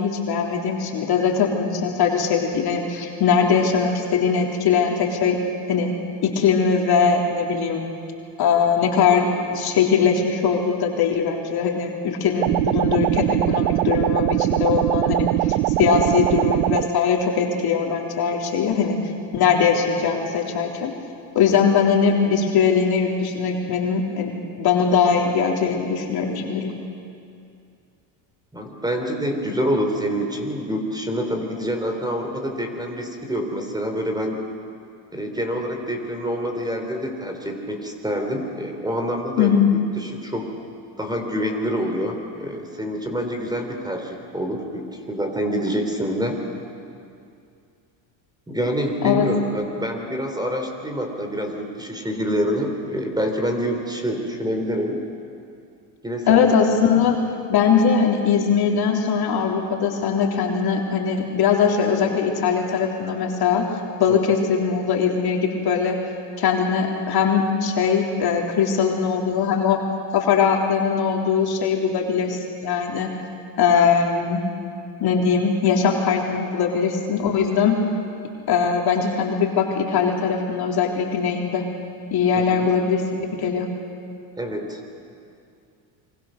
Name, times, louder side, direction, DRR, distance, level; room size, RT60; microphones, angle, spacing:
voice 1, 0.0-5.4 5.7-5.9 6.2-7.9 8.4-19.0 19.3-20.9 21.4-24.3 24.6-26.7 39.4-39.7 49.0-49.3 56.3-57.2 57.5-63.7 64.0-66.0 66.4-69.8 70.1-73.1 73.6-74.4 75.0-77.8 78.5-81.7 82.1-83.7, left 6 dB, 50° left, 1 dB, 3.6 m, -21 dB
sound 1, 12.4-16.9, right 17 dB, 80° right, 0.7 m, -21 dB
voice 2, 28.5-34.4 35.1-39.5 40.0-40.5 41.0-46.4 48.5-55.0 56.0-56.5 64.1-64.3 82.3-82.7 84.4-84.9, equal, 10° right, 4 dB, 4.0 m, -26 dB
27.0 x 24.0 x 6.7 m, 2.5 s
supercardioid pair, 90°, 47 cm